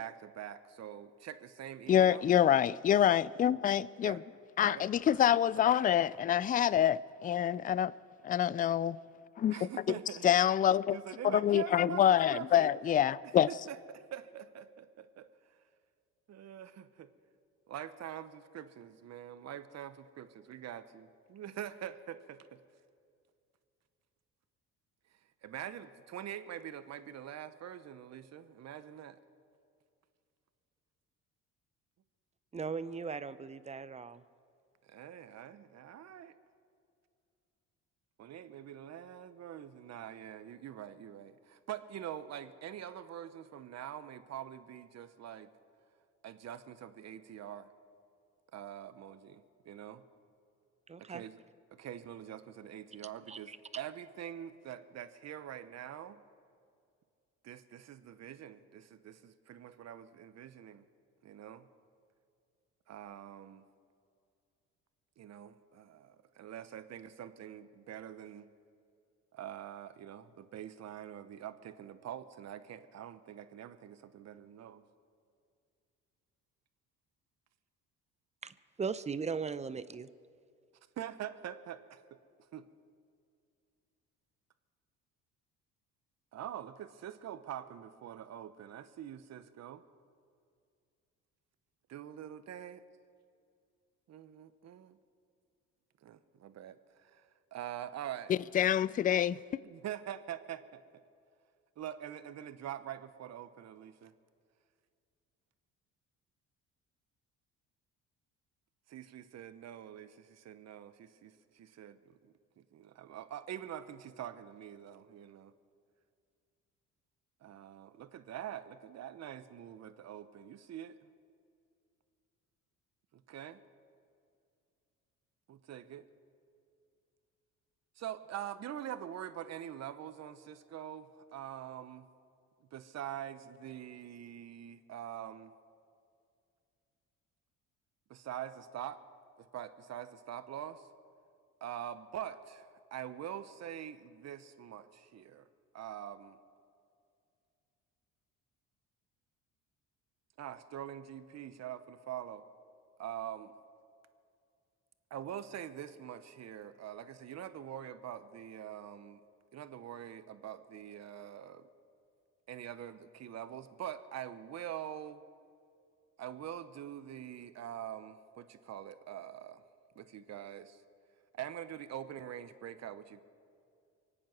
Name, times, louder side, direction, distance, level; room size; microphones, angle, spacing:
voice 1, 0.0-2.3 4.0-4.2 4.6-5.2 5.5-5.6 9.5-10.4 10.9-12.8 13.2-15.3 16.3-17.1 17.7-22.6 25.4-29.2 34.8-36.3 38.2-45.5 46.2-47.7 48.5-50.0 51.0-51.4 51.7-53.5 53.8-56.2 57.4-60.9 61.2-61.7 62.9-63.6 65.2-68.5 69.3-74.8 81.0-82.0 82.5-82.7 86.3-89.8 91.9-92.8 94.1-95.0 96.0-97.3 97.5-98.3 99.6-100.8 101.8-104.1 108.9-115.5 117.4-121.0 123.1-123.6 125.5-126.0 128.0-132.1 132.7-135.5 138.1-139.0 139.4-140.9 141.6-145.5 145.7-146.4 150.4-152.4 153.0-153.5 155.1-159.2 159.5-161.7 162.5-165.2 166.2-169.6 169.9-170.8 171.3-173.2, right 10 dB, 55° right, 1.0 m, -44 dB
voice 2, 1.9-4.2 4.6-7.9 8.2-9.0 9.4-9.5 10.2-11.0 11.2-13.5 98.3-99.4, left 10 dB, 25° left, 0.4 m, -26 dB
voice 3, 32.5-34.2 50.9-51.2 53.3-53.6 78.4-80.1, right 5 dB, 20° right, 0.6 m, -38 dB
24.0 x 8.8 x 6.1 m
supercardioid pair, 75°, 32 cm